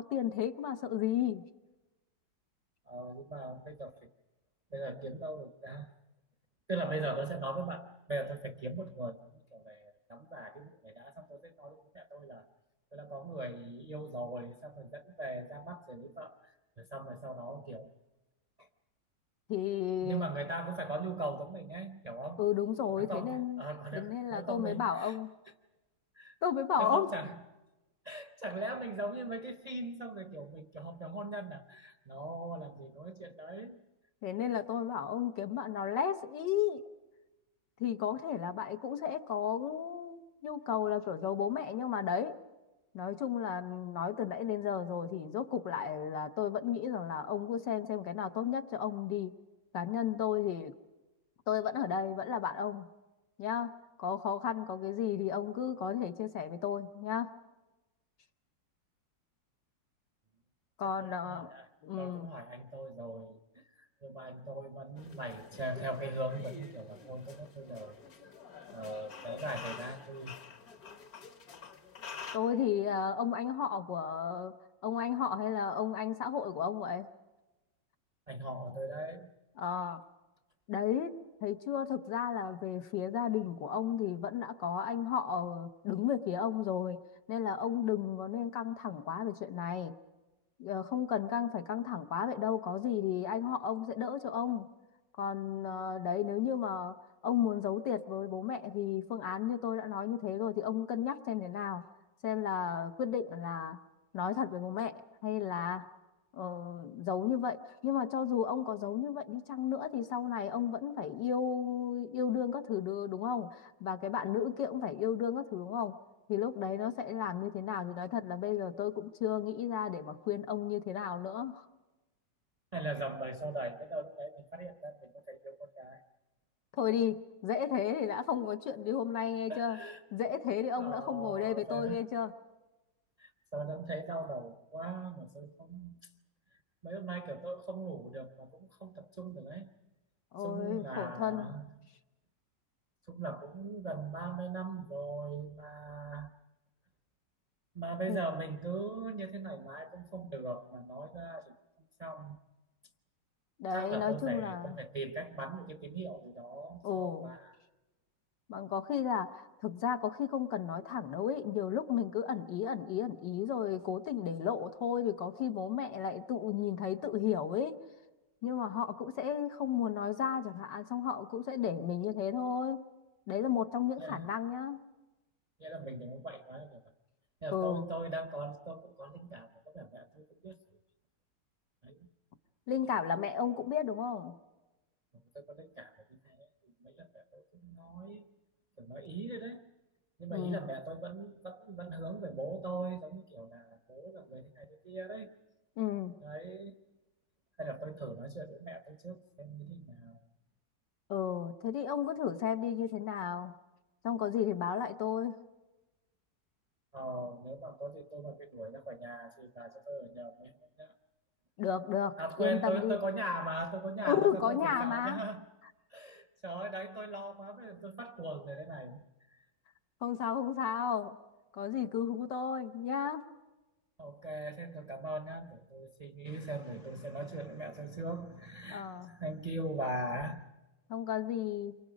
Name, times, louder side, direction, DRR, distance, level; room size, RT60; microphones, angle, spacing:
voice 1, 0.0-1.4 19.5-20.3 22.4-23.6 23.9-25.3 26.4-27.1 34.2-36.8 37.8-42.4 42.9-49.3 49.7-50.7 51.5-52.9 53.4-53.7 54.0-57.3 60.8-61.5 61.8-62.3 72.3-74.6 74.8-77.1 79.6-80.0 80.7-81.1 81.4-87.0 87.3-89.9 90.6-94.6 95.2-97.0 97.2-101.8 102.2-103.8 104.1-105.9 106.3-116.0 116.3-121.7 126.7-129.8 130.1-132.3 140.3-141.6 148.1-148.2 153.6-154.8 156.8-157.3 158.5-167.8 168.4-172.9 173.3-174.8 177.5-177.9 182.7-184.4 190.3-190.7 195.8-196.1 201.1-203.5 204.0-205.4 211.6-213.0 214.0-215.2 220.0-221.2 221.5-223.2 228.7-229.1 230.9-231.8, left 9 dB, 75° left, 7 dB, 1.6 m, -33 dB
voice 2, 2.9-4.0 4.7-5.9 6.7-12.5 12.9-17.9 18.6-18.7 20.0-22.4 22.9-25.2 26.1-26.3 26.8-27.4 28.0-33.8 61.0-61.7 62.0-67.9 68.7-70.4 78.3-79.3 122.7-126.0 129.5-130.0 130.8-132.0 133.2-136.1 136.8-139.7 140.4-141.7 143.1-146.3 147.7-151.5 152.0-152.4 153.7-157.6 174.0-174.3 175.6-176.8 177.4-180.6 181.8-182.1 185.3-185.9 186.2-188.2 188.8-189.7 190.2-195.3 196.2-196.7 197.6-200.2 206.9-210.9 212.2-215.4 215.9-219.0 219.3-219.4 224.0-230.5, right 2 dB, 35° right, 6 dB, 0.7 m, -40 dB
sound 1, 65.0-72.4, left 6 dB, 55° left, 1.7 m, -48 dB
28.5 x 25.0 x 5.2 m, 1.1 s
omnidirectional pair, 2.0 m